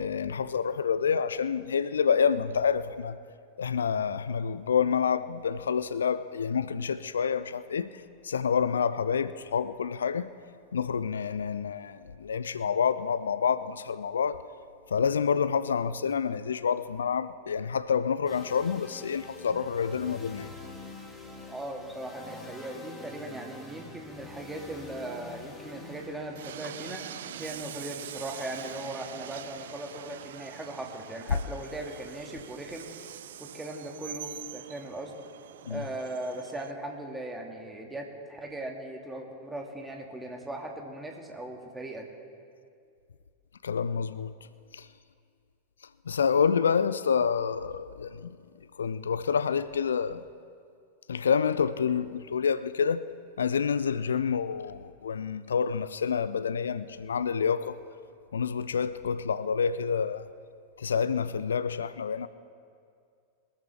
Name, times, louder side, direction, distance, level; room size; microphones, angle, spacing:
voice 1, 0.0-3.2 3.6-10.3 10.7-14.4 14.9-20.5 35.7-35.8 43.6-44.3 44.7-44.9 46.1-48.3 48.8-50.2 51.1-53.1 53.4-57.8 58.3-60.3 60.8-62.3, left 6 dB, 70° left, 0.3 m, -28 dB
sound 1, 18.3-32.1, left 2 dB, 10° left, 2.5 m, -47 dB
voice 2, 21.5-27.0 27.4-32.9 33.4-35.1 35.7-42.1, right 1 dB, 10° right, 2.0 m, -39 dB
Train, 26.4-36.7, right 10 dB, 60° right, 0.5 m, -44 dB
22.0 x 13.5 x 3.4 m
figure-of-eight pair, 90°, 0 cm